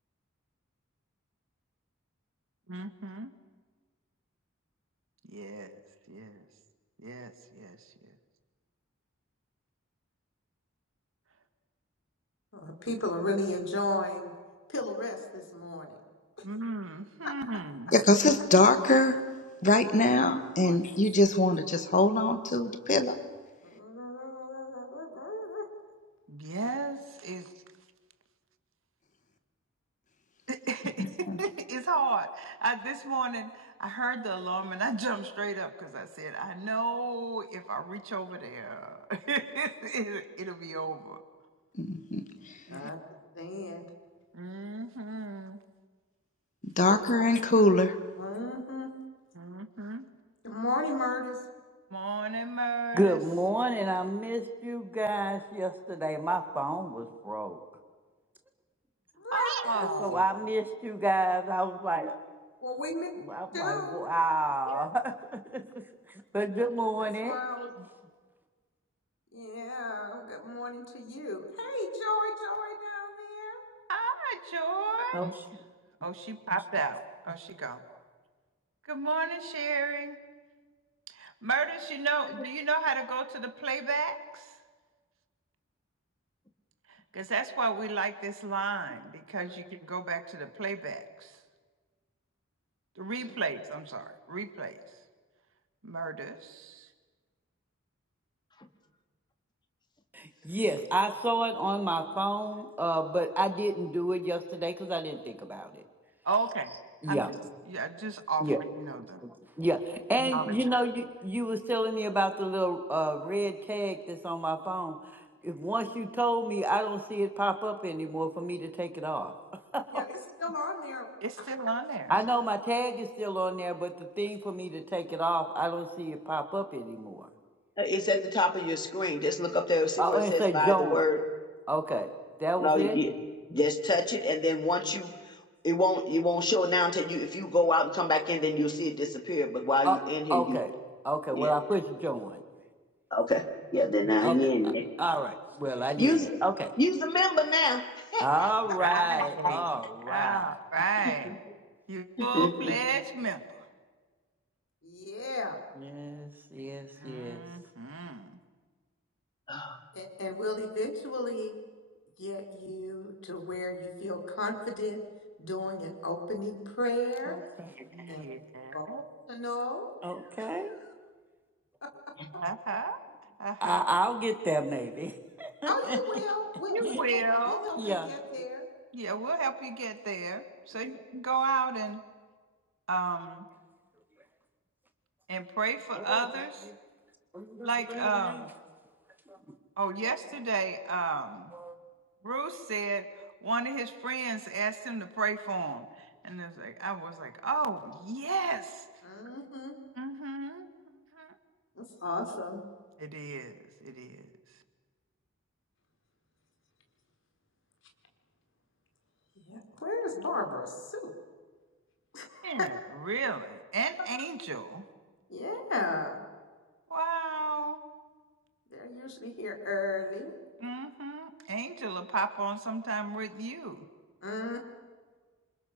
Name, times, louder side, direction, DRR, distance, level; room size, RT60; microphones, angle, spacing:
voice 1, 2.7-3.3 5.3-5.8 6.1-6.4 7.0-7.8 16.4-17.9 20.6-20.8 26.3-27.5 30.5-41.2 42.7-42.9 44.3-45.6 49.4-50.1 51.9-53.2 59.3-60.3 64.7-64.9 67.8-67.9 73.9-75.4 76.0-77.8 78.9-80.2 81.1-84.5 87.1-91.3 93.0-94.8 95.8-96.9 106.2-106.7 107.1-107.2 107.7-108.5 108.8-109.2 110.2-110.5 110.8-110.9 121.2-122.2 144.0-144.3 148.8-149.7 150.1-151.4 151.9-153.6 157.0-158.4 167.9-169.0 172.3-173.0 173.4-173.8 176.7-177.7 178.9-182.0 182.9-183.5 185.3-186.7 187.6-188.5 189.8-191.5 192.2-193.1 193.4-198.8 200.0-200.7 201.1-201.3 203.0-204.3 212.4-214.9 216.9-217.8 220.6-223.8, right 4 dB, 90° right, 10 dB, 2.1 m, -33 dB
voice 2, 12.5-14.3 14.7-16.0 17.2-17.3 23.6-25.6 42.7-43.0 43.3-43.8 48.2-48.9 50.4-51.4 59.2-59.5 59.8-60.1 62.6-63.1 63.5-64.0 67.0-67.7 69.3-73.6 89.4-89.5 119.9-121.1 154.8-155.6 159.9-161.5 162.2-165.0 165.4-167.4 168.1-168.2 168.7-168.8 169.3-169.9 170.7-170.9 175.6-176.9 177.4-178.7 180.7-181.0 199.0-199.7 201.8-202.6 209.4-211.1 212.1-212.5 215.3-216.2 218.7-220.3 224.2-224.6, left 2 dB, 65° left, 5 dB, 4.4 m, -34 dB
voice 3, 17.9-19.2 19.6-23.2 41.7-42.2 46.6-48.0, left 2 dB, 40° left, 10 dB, 1.9 m, -23 dB
voice 4, 52.9-57.6 59.7-62.2 63.3-65.8 66.3-67.4 75.1-75.3 100.1-105.8 107.0-107.3 108.4-108.6 109.6-119.3 119.7-119.8 122.1-127.3 130.0-131.0 131.7-132.1 132.4-133.0 139.8-140.0 140.3-140.7 141.0-142.4 144.2-144.4 145.0-146.7 148.2-150.4 155.8-157.4 167.3-168.2 170.0-170.7 173.6-176.0 176.8-177.0 177.8-178.1 186.0-186.2 187.3-188.4 189.3-189.4 191.5-191.8, right 1 dB, 10° right, 7 dB, 2.0 m, -30 dB
voice 5, 127.8-131.2 132.6-133.1 133.5-135.1 135.6-140.6 141.3-141.5 143.1-143.4 143.7-144.8 146.0-146.3 146.8-147.8 148.1-148.5 151.0-151.3 152.2-152.7 159.5-159.8 172.2-172.3, left 2 dB, 20° left, 7 dB, 2.6 m, -27 dB
27.5 x 27.0 x 6.8 m, 1.4 s
head